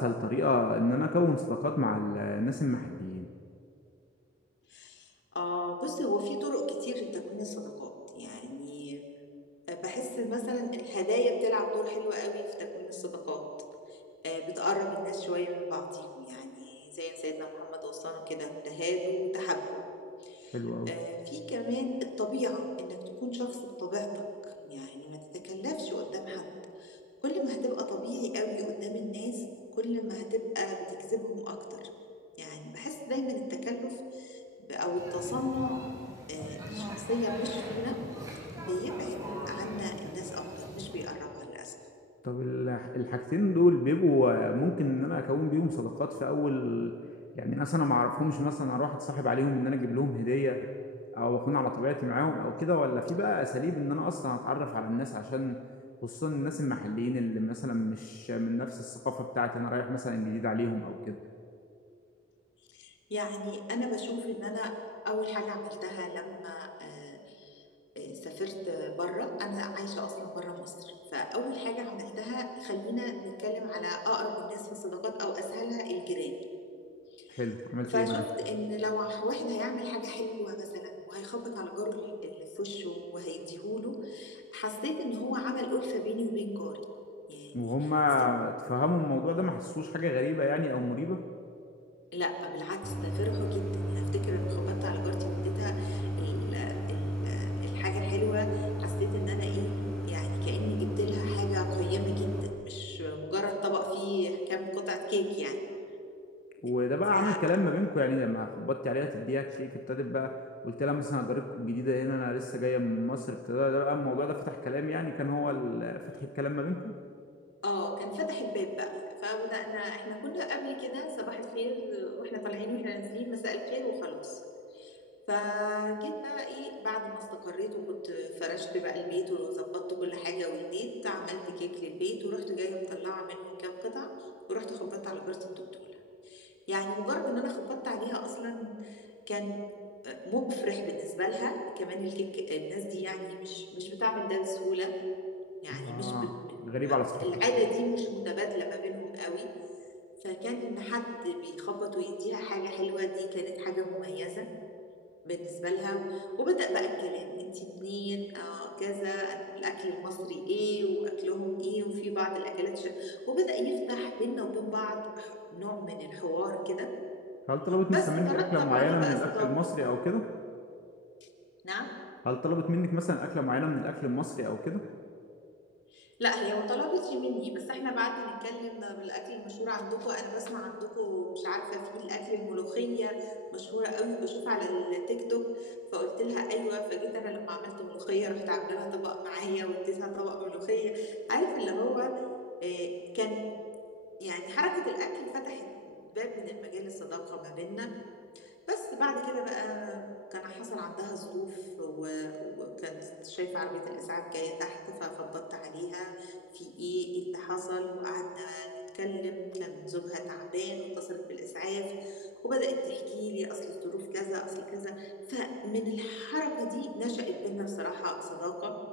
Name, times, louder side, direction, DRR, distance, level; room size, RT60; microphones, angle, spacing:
voice 1, 0.0-3.3 20.5-20.9 42.2-46.9 47.3-50.7 51.1-55.6 56.0-61.2 77.3-78.2 87.5-91.2 106.6-110.3 110.6-116.9 145.7-146.3 146.6-147.2 167.5-170.3 172.2-174.9, left 2 dB, 45° left, 6 dB, 1.0 m, -29 dB
voice 2, 4.7-5.0 5.3-7.9 8.1-9.0 9.7-13.4 14.2-19.8 20.2-20.6 20.9-24.2 24.6-26.5 26.8-27.0 27.2-29.4 29.8-31.9 32.4-38.0 38.5-39.2 39.5-41.7 62.8-64.7 65.0-67.6 67.9-76.3 77.3-77.4 77.8-86.8 87.3-87.7 88.2-88.3 92.1-93.6 93.9-99.7 100.1-105.7 107.1-107.4 117.6-124.4 124.8-124.9 125.3-134.1 134.5-135.7 136.3-139.0 139.3-139.6 140.0-144.9 145.6-149.5 150.2-154.5 155.2-166.9 167.9-169.5 171.6-171.9 175.9-183.2 183.5-192.1 192.6-193.4 194.2-197.9 198.3-203.0 203.2-218.7, left 1 dB, 65° left, 4 dB, 3.2 m, -34 dB
sound 1, 34.9-41.1, equal, 20° right, 5.8 m, -42 dB
Idling, 92.8-102.4, equal, 5° left, 6.6 m, -33 dB
27.5 x 27.0 x 6.9 m, 2.8 s
head